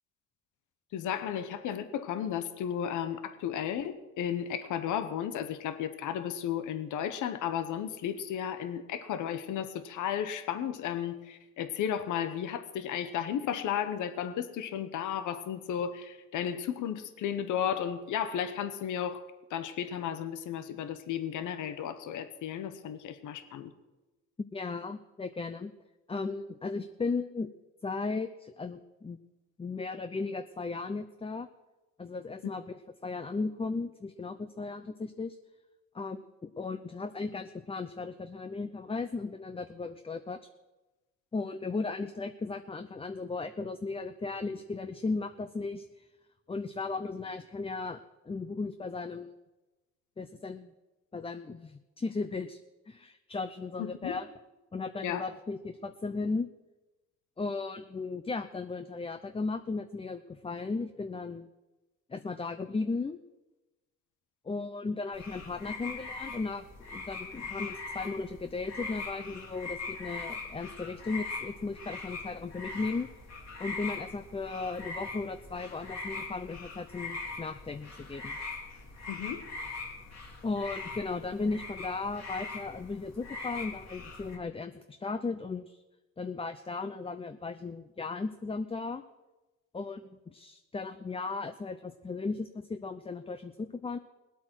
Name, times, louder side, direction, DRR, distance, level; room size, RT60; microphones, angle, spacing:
voice 1, 0.9-19.2 19.5-23.7 53.8-54.2 55.0-55.2 79.1-79.4, left 9 dB, 85° left, 10 dB, 1.0 m, -34 dB
voice 2, 24.5-25.7 26.1-27.5 27.8-29.2 29.6-31.5 32.0-35.4 35.9-40.4 41.3-46.1 46.5-49.3 50.2-50.7 51.1-52.6 52.9-54.3 54.7-56.5 57.4-61.5 62.1-63.2 64.4-73.1 73.6-78.4 80.4-85.8 86.2-89.0 89.7-94.0, left 3 dB, 20° left, 9 dB, 0.6 m, -36 dB
sound 1, 65.1-84.4, left 3 dB, 60° left, 3.1 m, -41 dB
19.0 x 8.3 x 6.2 m, 1.1 s
cardioid pair, 90°, 30 cm